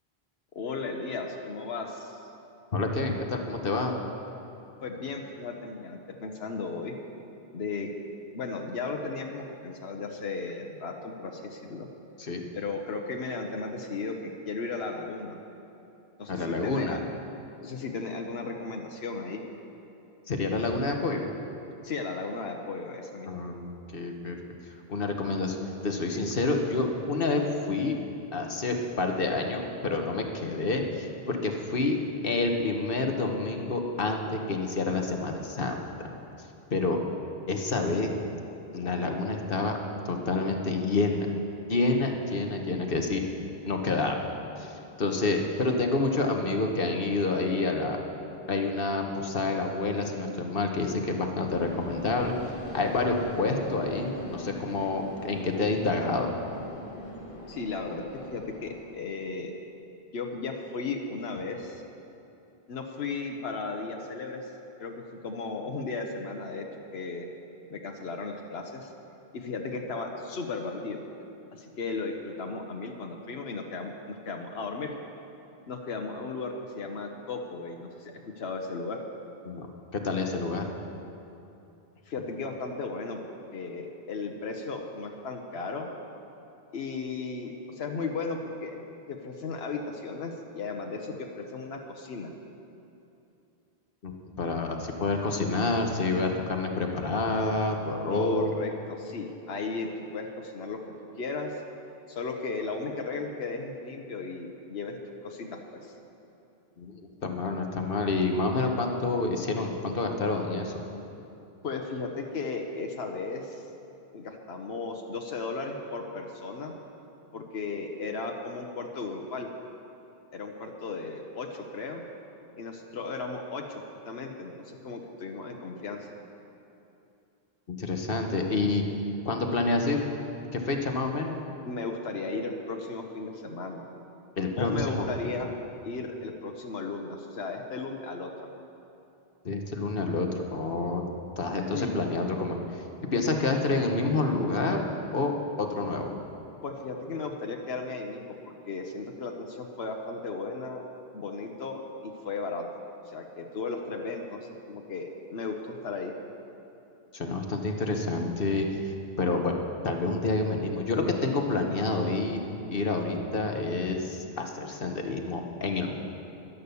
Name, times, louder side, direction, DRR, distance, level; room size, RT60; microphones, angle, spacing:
voice 1, 0.5-2.2 4.8-7.0 7.5-7.9 8.3-11.9 12.5-15.3 16.2-17.0 17.6-19.4 21.8-23.4 57.5-59.5 60.1-61.8 62.7-64.5 64.8-65.0 65.2-66.7 66.9-67.3 67.7-68.9 69.3-71.0 71.5-74.9 75.7-79.0 82.1-83.2 83.5-85.9 86.7-88.7 89.1-92.3 98.1-100.8 101.2-101.6 102.1-105.0 105.2-105.9 111.6-113.6 114.1-116.7 117.3-119.5 120.3-122.0 122.6-126.1 131.6-133.8 134.6-135.5 135.8-138.3 141.7-142.0 146.6-150.8 151.1-152.7 153.1-156.1, left 4 dB, 85° left, 2 dB, 1.2 m, -35 dB
voice 2, 2.7-3.9 12.2-12.4 16.3-17.0 20.3-21.2 23.3-24.4 24.9-25.6 25.8-27.4 27.7-28.0 28.3-32.0 32.2-35.8 36.7-37.0 37.5-38.1 38.7-39.8 40.0-41.3 41.7-43.2 43.6-44.3 44.6-44.7 45.0-48.0 48.5-52.3 52.7-56.3 79.4-79.7 79.9-80.7 94.0-94.1 94.4-98.5 106.8-106.9 107.2-110.7 127.7-128.8 129.2-130.0 130.5-131.4 134.4-135.3 139.4-141.0 141.4-142.6 143.1-144.8 145.1-145.3 145.6-146.1 157.1-158.7 159.2-159.6 159.8-162.4 162.7-165.9, left 3 dB, 65° left, 3 dB, 1.3 m, -28 dB
sound 1, 51.5-58.9, left 1 dB, 30° left, 1.6 m, -41 dB
11.5 x 11.0 x 6.9 m, 2.8 s
omnidirectional pair, 1.0 m